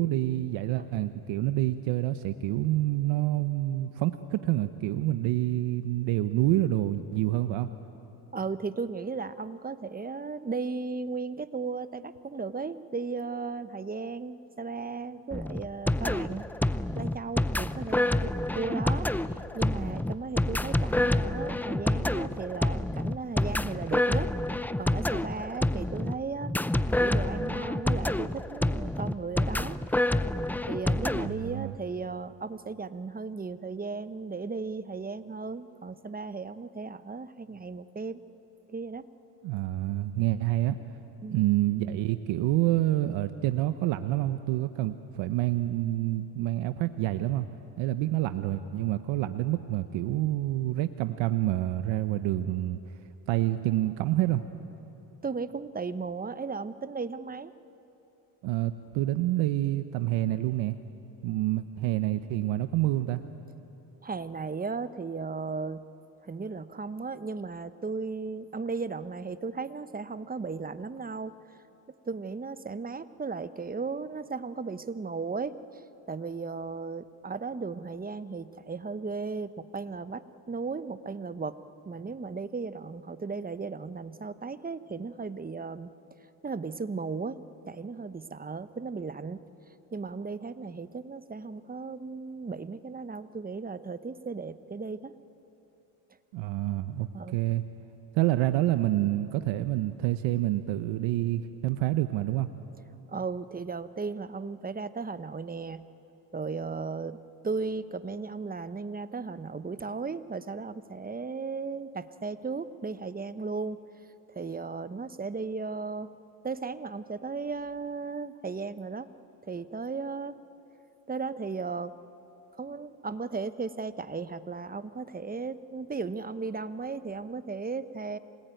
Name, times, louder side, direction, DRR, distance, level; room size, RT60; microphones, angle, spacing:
voice 1, 0.0-7.7 31.2-31.7 39.4-40.8 41.3-47.5 47.8-52.8 53.3-54.4 58.4-60.8 61.2-63.2 96.3-97.7 98.1-102.5, right 15 dB, 80° right, 10 dB, 0.9 m, -27 dB
voice 2, 8.3-16.5 16.9-19.1 19.5-24.3 24.8-26.5 27.0-29.8 30.6-38.2 38.7-39.0 41.2-41.4 55.2-57.5 64.0-65.9 66.2-71.3 72.1-75.5 76.1-81.6 81.9-85.9 86.4-87.4 87.7-89.5 89.9-95.1 97.1-97.4 103.1-105.9 106.3-113.8 114.3-116.1 116.4-119.1 119.5-120.4 121.1-121.9 122.6-128.2, right 4 dB, 20° right, 13 dB, 1.0 m, -36 dB
sound 1, 15.3-31.3, left 1 dB, 5° left, 0.6 m, -28 dB
27.5 x 20.0 x 9.2 m, 3.0 s
supercardioid pair, 80°, 44 cm